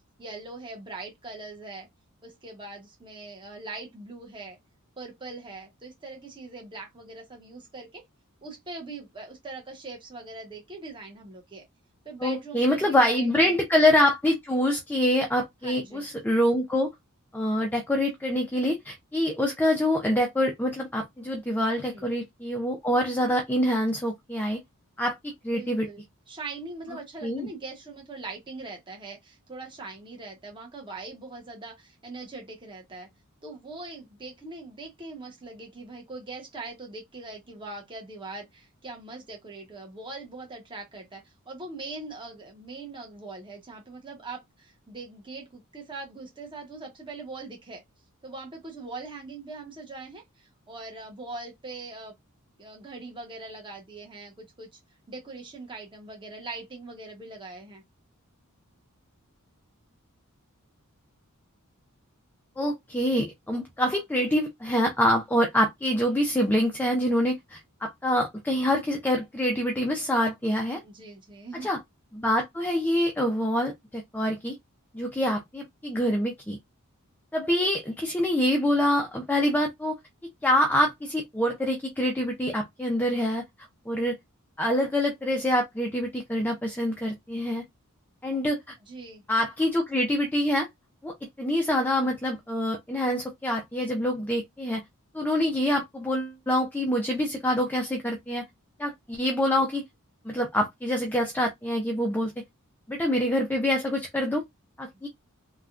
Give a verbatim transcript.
Yellow है, bright colours है, उसके बाद उसमें लाइट ब्लू है, पर्पल है, तो इस तरह की चीज़ें ब्लैक वगैरह सब यूज़ करके उस पर भी उस तरह का शेप्स वगैरह देख के डिज़ाइन हम लोग किए। तो बेडरूम ओके, में मतलब वाइब्रेंट कलर आपने चूज़ किए हाँ आपके जी। उस रूम को अ, डेकोरेट करने के लिए कि उसका जो डेकोर मतलब आपने जो दीवार जी, डेकोरेट की वो और ज़्यादा इन्हांस होके आए आपकी बिल्कुल। क्रिएटिविटी। शाइनी मतलब अच्छा ओके। लगता है ना, गेस्ट रूम में थोड़ा लाइटिंग रहता है, थोड़ा शाइनी रहता है, वहाँ का वाइब बहुत ज़्यादा एनर्जेटिक रहता है। तो वो एक देखने देख के ही मस्त लगे कि भाई कोई गेस्ट आए तो देख के गए कि वाह क्या दीवार, क्या मस्त डेकोरेट हुआ है। वॉल बहुत अट्रैक्ट करता है और वो मेन मेन वॉल है जहाँ पे मतलब आप गेट के साथ घुसते साथ वो सबसे पहले वॉल दिखे। तो वहाँ पे कुछ वॉल हैंगिंग पे हम सजाए हैं और वॉल पे अ, अ, घड़ी वगैरह लगा दिए हैं, कुछ कुछ डेकोरेशन का आइटम वगैरह, लाइटिंग वगैरह भी लगाए हैं। ओके। अम, काफ़ी क्रिएटिव हैं आप और आपके जो भी सिबलिंग्स हैं जिन्होंने आपका कहीं हर किसी क्रिएटिविटी में साथ दिया है। जी, जी। अच्छा, बात तो है ये वॉल डेकोर की जो कि आपने अपने घर में की। कभी किसी ने ये बोला पहली बात तो कि क्या आप किसी और तरह की क्रिएटिविटी आपके अंदर है और अलग-अलग तरह से आप क्रिएटिविटी करना पसंद करते हैं? एंड जी। आपकी जो क्रिएटिविटी है वो इतनी ज़्यादा मतलब इनहेंस होके आती है जब लोग देखते हैं तो उन्होंने ये आपको बोला हो कि मुझे भी सिखा दो कैसे करते हैं, या ये बोला हो कि मतलब आपके जैसे गेस्ट आते हैं कि वो बोलते हैं बेटा मेरे घर पे भी ऐसा कुछ कर दो ताकि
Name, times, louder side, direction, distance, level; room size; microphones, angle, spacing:
voice 1, 0.2-1.9 2.2-4.6 5.0-8.0 8.4-11.6 12.0-13.6 15.6-16.0 21.8-22.1 25.5-33.1 33.4-47.8 48.2-52.1 52.6-54.8 55.1-57.8 70.8-71.7 88.9-89.2, right 3 dB, 20° right, 0.9 m, -41 dB
voice 2, 12.2-16.9 17.3-24.6 25.0-25.9 27.2-27.5 62.6-70.8 71.6-71.8 72.1-74.5 74.9-76.6 77.3-79.9 80.4-83.4 83.9-84.2 84.6-87.6 88.2-88.6 89.3-90.7 91.0-91.1 91.4-94.8 95.1-98.4 98.8-99.8 100.2-102.3 102.9-104.4 104.8-105.1, left 1 dB, 10° left, 0.4 m, -25 dB
3.4 x 2.2 x 2.4 m
head